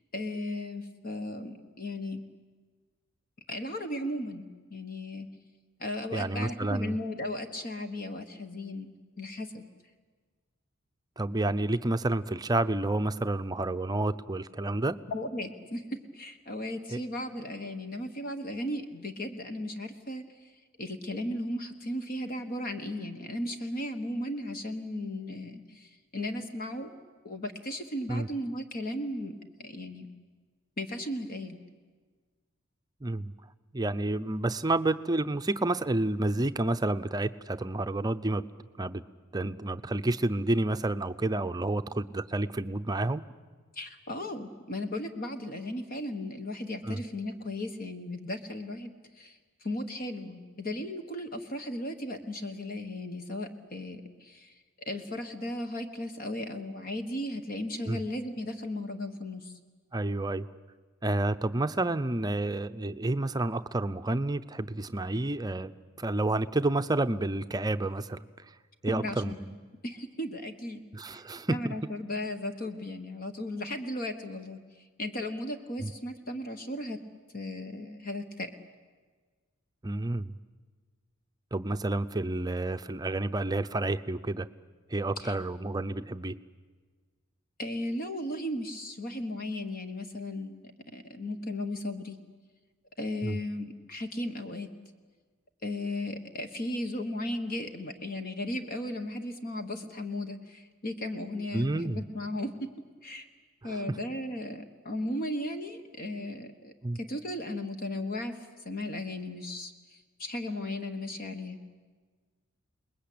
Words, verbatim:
آآ ف يعني العربي عمومًا، يعني آآ أوقات يعني على حسب مثلًا الmood أوقات شعبي، أوقات حزين، على حسب. طب يعني ليكِ مثلًا في الشعبي اللي هو مثلًا المهرجانات والكلام ده؟ أوقات أوقات أ في بعض الأغاني، إنما في بعض الأغاني بجد أنا مش عارفة الكلام اللي هُم حاطينه فيها ده عبارة عن إيه، يعني أنا مش فاهماه عمومًا عشان إن أنا أسمعه، وباكتشف إن إمم. بعده إن هو كلام يعني ما ينفعش إنه يتقال. إمم. يعني بس ما بت الموسيقى مثلًا المزيكا مثلًا بتاعة بتاعة المهرجانات دي ما بت ما بتن ما بتخلّيكيش تدندني مثلًا أو كده، أو اللي هو تدخل تدخّلِك في الmood معاهم؟ آه، ما أنا باقول لك بعض الأغاني فعلًا الواحد إمم. يعترف إن هي كويسة، يعني بتدخّل الواحد في mood حلو، بدليل إن كل الأفراح دلوقتي بقت مشغّلاها، يعني سواء آآ الفرح ده high class أوي أو عادي، هتلاقيه إمم. مشغّل لازم يدخّل مهرجان في النُص. أيوه، أيوه. آآ طب مثلًا آآ إيه مثلًا أكتر مغني بتحبي تسمعيه آآ فلو هنبتدوا مثلًا بالكآبة مثلًا، إيه تامر أكتر عاشور م ده أكيد. تامر عاشور ده the top يعني على طول لحد دلوقتي والله، يعني أنت لو مودك كويس إمم. وسمعت تامر عاشور هت هتكتئب. إمم. طب مثلًا في ال في الأغاني بقى اللي هي الفرايحي وكده، إيه أكتر مغني بتحبيه؟ آآ لا والله مش واحد معيّن، يعني مثلًا آآ ممكن رامي صبري، إمم. آمم حكيم أوقات، آآ في ذوق معيّن ج م يعني غريب أوي لمّا حد بيسمعه عبد حمودة، ليه كام أغنية باحب إمم. أسمعهم. فده عمومًا يعني آآ إمم. كtotal أنا متنوعة في سماع الأغاني، مش مش حاجة معيّنة أنا ماشية عليها.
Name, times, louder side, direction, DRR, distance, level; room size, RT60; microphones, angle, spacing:
voice 1, 0.1-2.2 3.5-5.3 5.8-8.9 9.2-9.6 15.1-15.8 16.1-20.5 20.8-26.9 27.2-30.1 30.8-31.6 43.7-59.5 68.9-69.4 69.8-77.0 77.3-78.5 85.2-85.3 87.6-90.6 90.9-92.2 93.0-94.7 95.6-102.5 103.0-103.3 103.6-108.3 108.6-111.6, left 1 dB, 45° left, 7 dB, 1.4 m, -36 dB
voice 2, 6.1-7.0 11.2-15.0 16.9-17.0 28.1-28.3 33.0-33.3 33.7-38.4 38.8-39.0 39.3-43.2 46.8-47.0 57.9-58.0 59.9-60.5 61.0-65.7 66.0-68.2 68.8-69.6 70.9-71.7 75.8-75.9 79.8-80.4 81.5-84.5 84.9-86.3 93.2-93.4 101.5-102.0 103.6-103.8 106.8-107.0, right 2 dB, 20° right, 9 dB, 0.7 m, -29 dB
29.0 x 20.5 x 8.6 m, 1.5 s
head